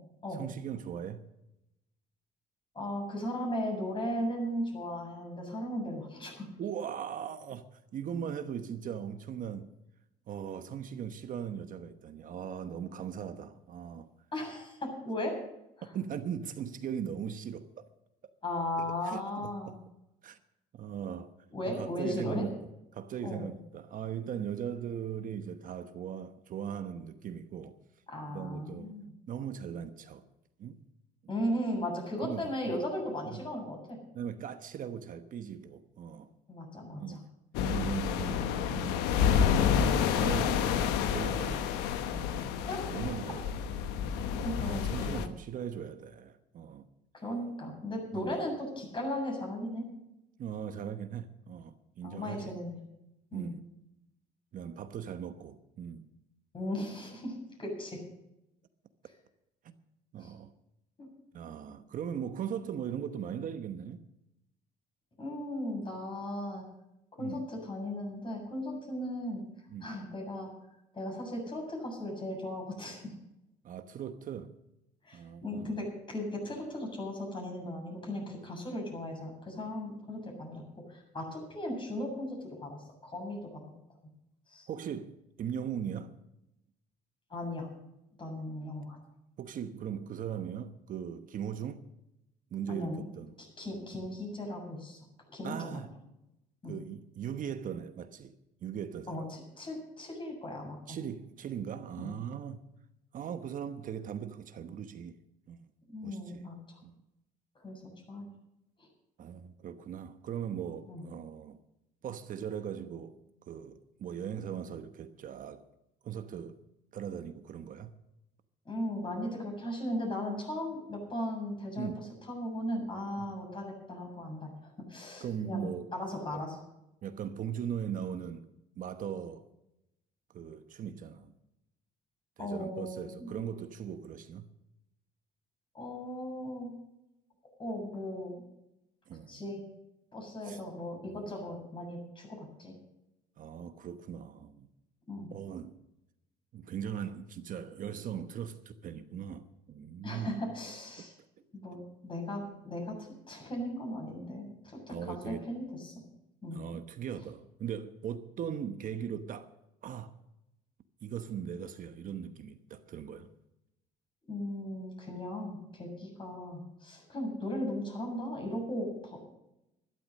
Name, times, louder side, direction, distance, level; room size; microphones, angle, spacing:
voice 1, 0.3-1.2 6.6-9.7 10.3-14.1 15.9-17.9 18.8-19.7 20.2-20.4 20.7-21.3 21.6-22.6 22.9-27.8 28.3-28.9 29.3-30.2 30.6-30.8 31.2-31.3 32.2-32.8 33.3-33.4 34.1-36.3 37.0-37.3 37.6-39.7 40.1-40.8 41.1-41.8 42.1-42.3 42.9-43.8 44.6-46.9 48.1-48.4 50.4-52.6 53.3-53.6 54.5-56.1 59.6-59.7 60.1-60.5 61.3-64.0 67.2-67.4 69.7-69.9 73.6-74.5 75.1-75.7 84.7-86.1 89.4-91.8 92.5-93.4 95.4-95.9 96.7-98.4 98.6-99.3 100.9-102.6 103.1-105.2 105.5-105.7 106.0-106.5 106.8-106.9 109.2-111.6 112.0-113.2 113.5-115.6 116.0-116.6 116.9-117.9 121.8-122.0 123.2-123.3 125.2-125.9 126.3-126.4 127.0-128.5 128.8-129.4 130.3-131.3 132.4-134.5 139.1-139.4 140.4-140.6 141.1-141.3 143.4-144.7 145.3-145.7 146.5-150.4 154.9-155.5 156.5-159.5 159.8-160.1 161.0-163.3, right 8 dB, 55° right, 1.0 m, -39 dB
voice 2, 2.7-6.5 14.3-15.3 18.4-19.7 21.5-22.4 23.2-23.4 28.1-29.1 31.3-34.0 36.5-37.2 40.7-40.9 42.7-43.0 44.4-45.2 47.1-49.9 52.0-52.8 53.3-53.5 56.5-58.0 60.2-60.3 61.0-61.1 65.2-66.6 67.2-69.4 69.8-70.5 70.9-73.1 75.0-80.6 80.9-83.6 84.5-84.7 87.3-87.7 88.2-89.0 92.7-93.0 93.4-95.0 95.3-95.8 96.6-96.7 99.1-101.0 102.0-102.1 105.9-106.8 107.6-107.8 108.1-108.3 108.8-108.9 110.9-111.0 118.7-121.9 122.3-126.6 132.4-133.3 135.7-136.7 137.6-138.3 139.3-139.6 140.1-142.7 145.1-145.3 150.0-151.1 151.5-151.8 152.0-155.9 156.4-156.6 164.3-168.9, left 1 dB, 30° left, 7.5 m, -37 dB
sound 1, 37.5-45.3, left 8 dB, 90° left, 1.1 m, -29 dB
12.5 x 12.0 x 6.4 m
cardioid pair, 95°, 17 cm